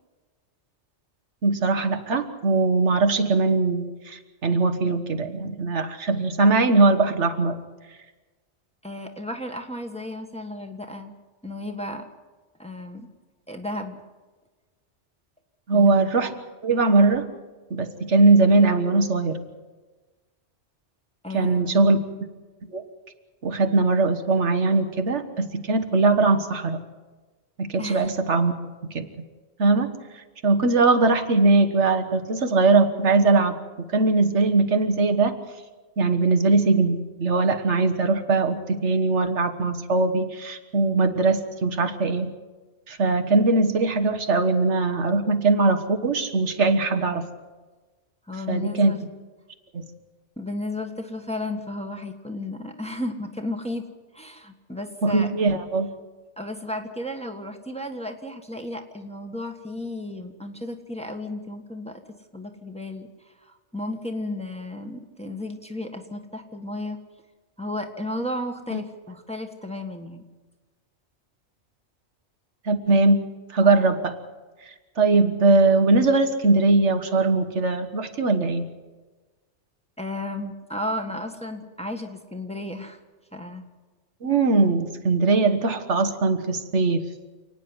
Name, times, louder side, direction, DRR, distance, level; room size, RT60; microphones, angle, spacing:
voice 1, 1.4-7.6 15.7-16.3 16.6-17.3 17.7-19.4 21.3-22.0 22.7-22.8 23.4-26.8 27.6-29.1 29.6-29.9 30.4-35.3 36.0-42.3 42.9-47.2 48.5-48.9 49.7-49.8 55.0-55.9 68.7-68.8 72.6-73.2 73.5-74.2 75.0-78.7 84.2-87.1, right 3 dB, 90° right, 8 dB, 1.6 m, -21 dB
voice 2, 8.8-11.1 11.4-12.1 12.6-13.1 13.5-14.0 15.7-16.0 21.2-21.8 27.8-28.1 48.3-49.0 50.4-53.8 54.1-55.3 56.4-62.0 62.3-63.1 63.4-67.0 67.6-70.2 80.0-83.0 83.3-83.7, left 1 dB, 5° left, 3 dB, 1.5 m, -33 dB
28.5 x 9.6 x 9.7 m, 1.3 s
omnidirectional pair, 1.2 m